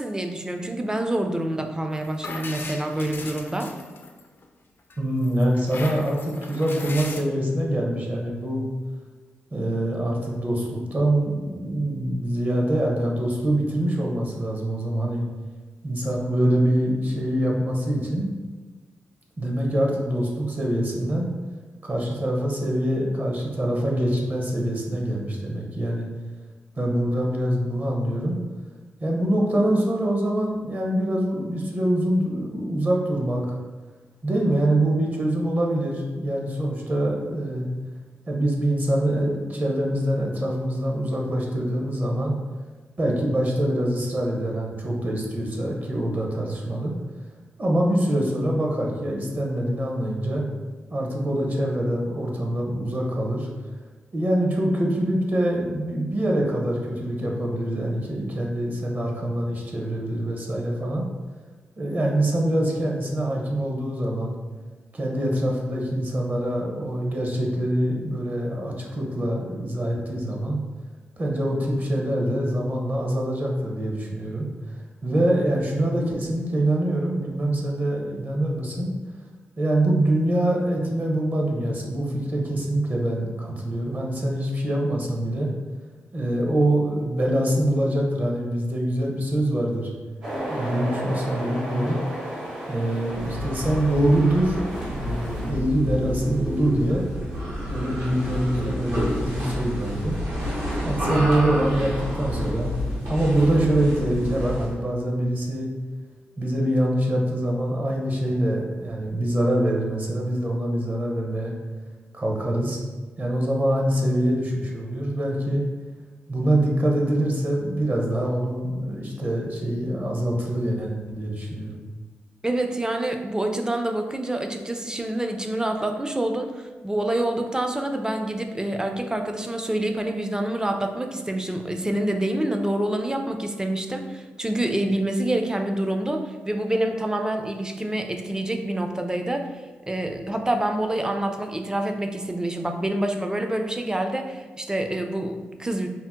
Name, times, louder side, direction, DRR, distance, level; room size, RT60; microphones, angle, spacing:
voice 1, 0.0-3.7 122.4-139.5 139.9-145.9, right 1 dB, 15° right, 5 dB, 0.4 m, -27 dB
sound 1, 1.9-4.4 4.9-7.2, left 3 dB, 55° left, 0.4 m, -38 dB
voice 2, 5.0-8.6 9.5-15.2 15.8-18.3 19.4-21.3 21.8-26.1 26.7-28.4 29.0-33.4 34.2-37.7 38.3-42.3 43.0-46.9 47.6-50.4 50.9-53.5 54.1-61.0 61.8-64.3 64.9-70.6 71.2-74.8 75.0-78.9 79.6-85.5 86.1-89.9 90.5-92.0 92.7-94.6 95.0-97.1 97.7-100.2 100.8-102.7 103.1-105.7 106.4-111.5 112.1-112.8 113.2-115.6 116.3-121.8, right 1 dB, 40° right, -1 dB, 0.8 m, -24 dB
sound 2, 90.2-95.5, right 1 dB, 90° right, 1.4 m, -33 dB
sound 3, 93.1-104.8, equal, 75° right, 1.2 m, -29 dB
2.7 x 2.1 x 3.5 m, 1.3 s
supercardioid pair, 40°, 5 cm